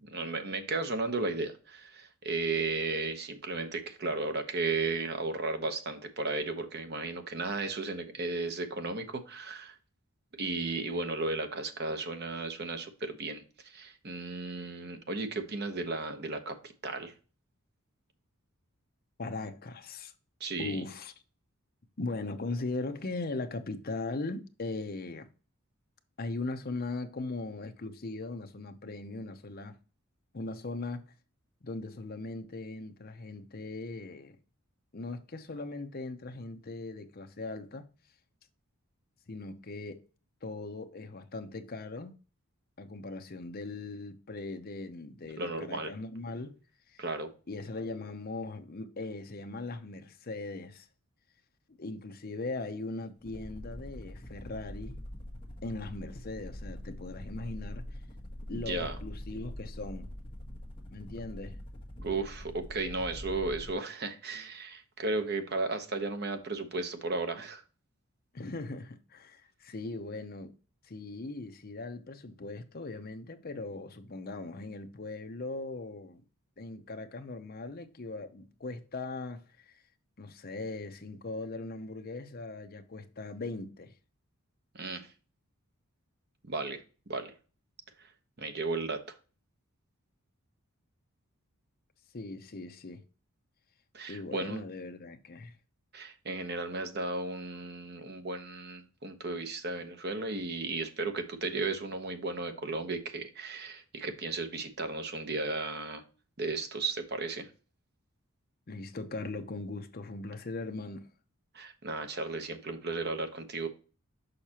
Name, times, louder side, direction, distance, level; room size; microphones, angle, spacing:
voice 1, 0.0-9.7 10.4-16.6 16.8-17.1 20.4-20.8 45.4-45.9 47.0-47.3 58.5-59.0 62.0-67.6 84.7-85.1 86.4-86.8 87.1-87.3 88.4-89.1 93.9-94.6 95.9-106.0 106.4-107.5 111.5-113.7, right 3 dB, 50° right, 0.9 m, -34 dB
voice 2, 19.2-20.1 20.6-21.1 22.0-25.3 26.2-29.8 30.3-31.1 31.6-34.4 34.9-37.9 39.3-40.0 40.4-42.1 42.8-46.6 46.9-47.0 47.5-50.9 51.7-55.0 55.6-57.9 58.5-60.1 60.9-61.6 68.3-70.5 70.8-76.2 76.6-79.8 80.2-83.9 92.1-93.0 94.1-95.5 108.7-111.1, left 2 dB, 45° left, 0.7 m, -39 dB
sound 1, 53.2-63.8, left 1 dB, 25° left, 1.3 m, -44 dB
6.5 x 5.5 x 2.9 m
head